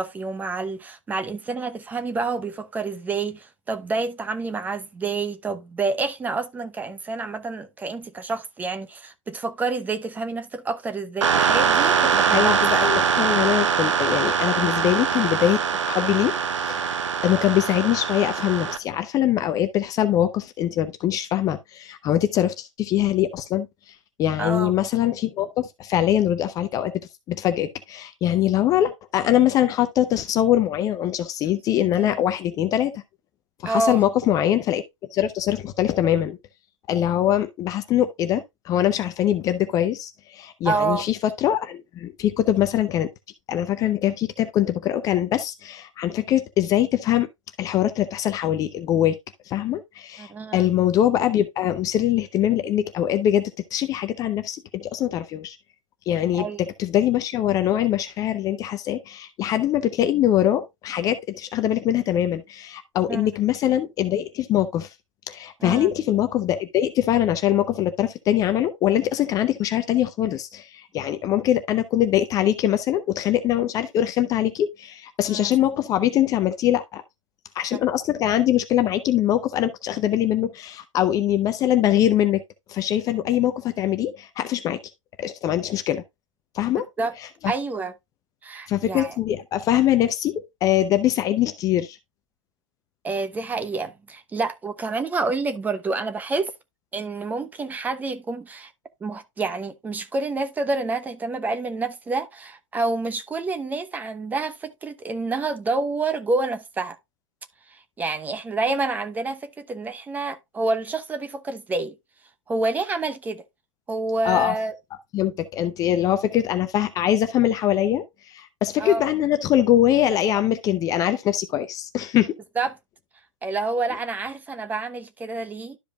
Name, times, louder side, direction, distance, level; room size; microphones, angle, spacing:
voice 1, 0.0-12.9 24.4-24.7 31.8-32.1 33.6-34.0 40.6-41.1 50.2-50.7 56.4-56.6 63.1-63.3 65.6-65.9 75.3-75.5 77.7-77.8 87.0-87.1 87.5-87.9 88.4-89.1 93.0-96.5 96.9-98.7 99.0-107.0 107.7-111.9 112.5-113.4 113.9-114.7 118.8-119.1 122.6-122.7 123.4-125.8, right 3 dB, 10° right, 0.8 m, -28 dB
sound 1, 11.2-18.8, right 7 dB, 70° right, 1.0 m, -22 dB
voice 2, 12.3-15.6 15.9-16.9 17.2-23.9 24.2-26.9 27.3-33.0 33.6-34.8 35.1-36.4 36.9-43.1 43.5-47.3 47.6-49.2 49.5-55.6 56.1-56.5 56.8-64.9 65.3-77.0 77.5-82.4 82.7-84.8 85.2-86.0 86.5-86.8 87.4-87.5 88.7-92.0 114.2-114.5 115.1-122.3, left 11 dB, 20° left, 0.6 m, -23 dB
12.5 x 5.0 x 2.3 m
figure-of-eight pair, 120°, 16 cm